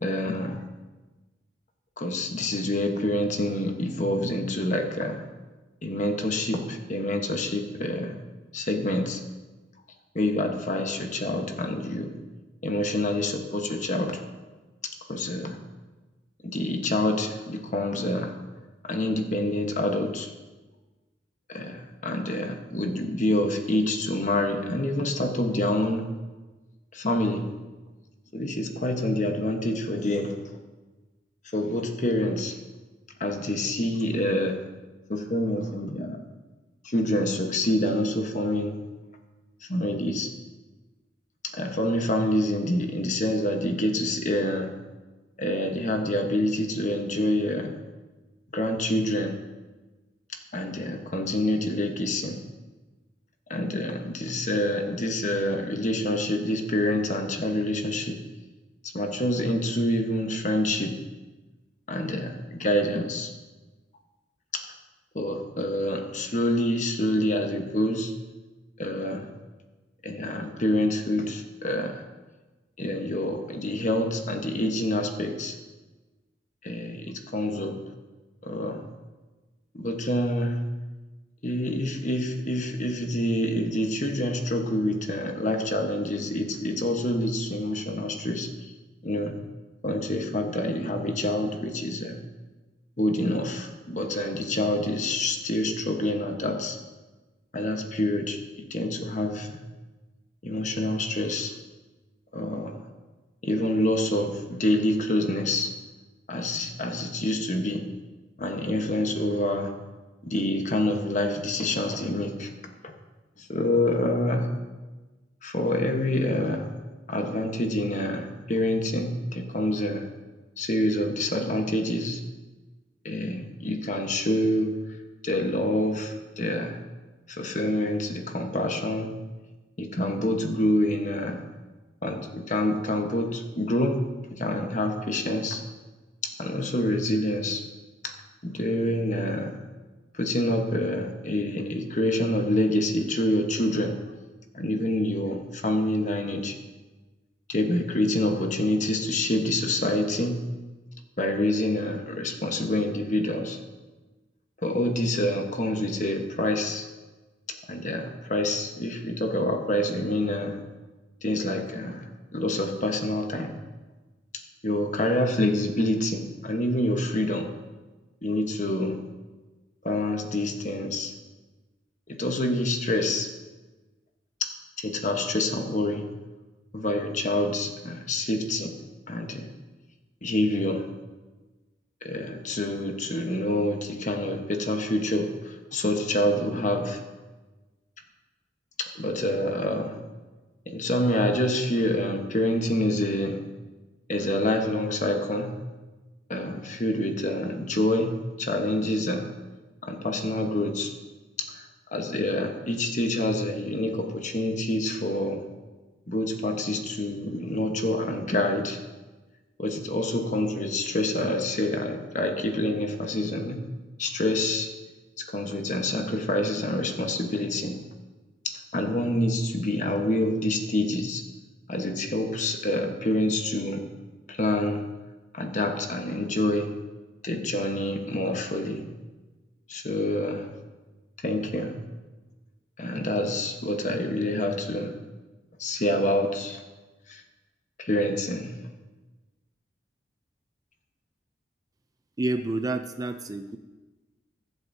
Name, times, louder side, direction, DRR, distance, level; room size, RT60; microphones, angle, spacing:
voice 1, 0.0-0.6 2.0-5.2 5.8-8.2 8.5-9.2 10.1-12.1 12.6-14.2 15.1-15.6 16.4-18.3 18.8-20.3 21.5-26.1 26.9-27.5 28.3-30.4 31.5-32.6 33.2-34.6 35.1-36.2 36.8-38.8 39.6-40.3 41.4-44.7 45.4-47.8 48.5-49.4 50.5-52.4 53.5-58.2 58.8-61.0 61.9-63.3 64.5-64.6 65.1-68.1 68.8-69.3 70.0-72.0 72.8-75.5 76.6-77.8 78.4-78.8 79.7-80.6 81.4-88.7 89.0-89.4 89.8-92.2 93.0-96.8 97.5-99.6 100.4-101.5 102.3-102.8 103.4-105.7 106.3-107.9 108.4-109.7 110.2-112.9 113.4-114.5 115.4-116.7 117.1-120.1 120.6-122.2 123.0-124.8 125.2-126.8 127.3-129.1 129.8-131.4 132.0-134.0 134.3-135.6 136.2-137.6 138.0-138.1 138.4-139.6 140.1-144.0 144.5-146.6 147.5-150.4 151.2-153.6 154.6-156.9 157.7-160.6 161.2-163.5 164.6-167.5 168.2-169.0 169.8-171.1 172.1-173.3 174.4-174.5 174.8-176.1 176.7-178.7 179.1-179.5 180.2-180.9 182.0-187.0 188.8-190.0 190.7-193.4 194.1-195.5 196.3-198.1 198.4-199.3 199.8-200.9 201.4-205.4 206.1-208.8 209.6-213.6 214.0-214.7 215.2-217.8 218.4-221.2 221.7-223.9 224.3-224.9 225.3-226.7 227.2-228.8 229.7-230.5 231.2-231.7 232.8-234.9 235.6-236.6 237.1-237.2 237.8-238.5, left 1 dB, 40° left, 4 dB, 1.1 m, -27 dB
voice 2, 242.2-243.6, right 2 dB, 20° right, 8 dB, 0.4 m, -29 dB
22.0 x 8.0 x 2.7 m, 1.2 s
head